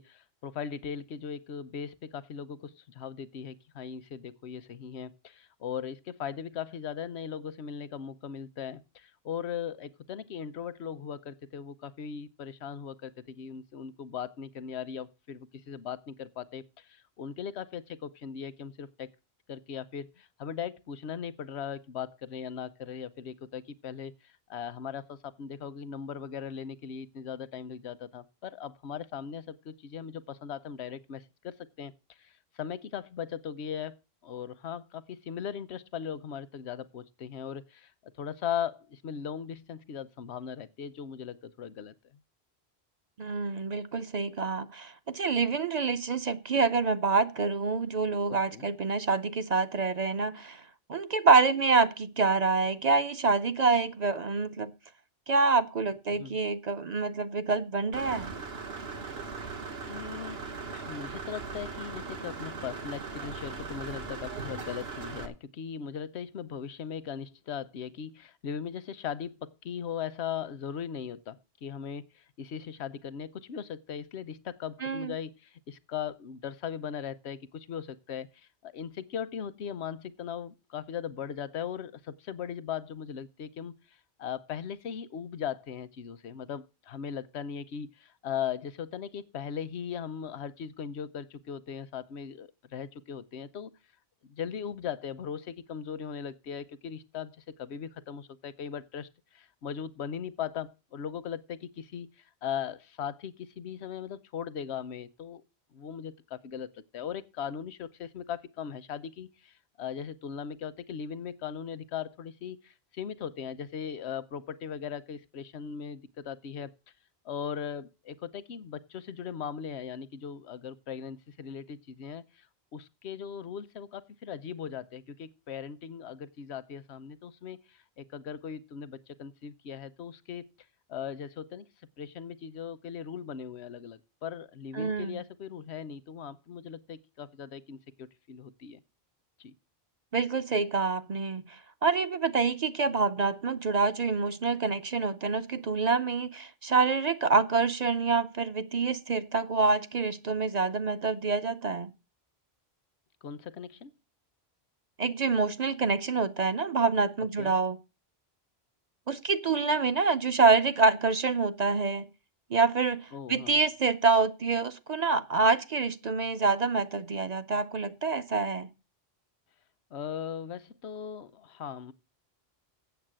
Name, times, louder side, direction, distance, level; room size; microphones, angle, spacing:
voice 1, 0.0-19.1 19.5-31.9 32.2-37.9 38.2-41.9 48.3-48.7 56.2-56.4 59.9-60.5 60.7-83.8 84.2-93.7 94.2-105.4 105.7-116.7 117.2-122.5 122.7-130.5 130.9-131.7 132.0-138.8 139.4-139.5 153.2-153.9 157.4-157.6 163.1-163.6 169.9-171.9, left 8 dB, 85° left, 1.0 m, -39 dB
voice 2, 43.2-50.6 50.9-54.7 55.3-58.3 74.8-75.1 134.7-135.2 140.1-151.9 155.0-157.8 159.1-162.1 162.5-168.7, right 4 dB, 45° right, 0.6 m, -26 dB
Engine / Mechanisms, 57.9-65.3, right 4 dB, 70° right, 1.5 m, -39 dB
8.1 x 7.3 x 7.5 m
omnidirectional pair, 1.1 m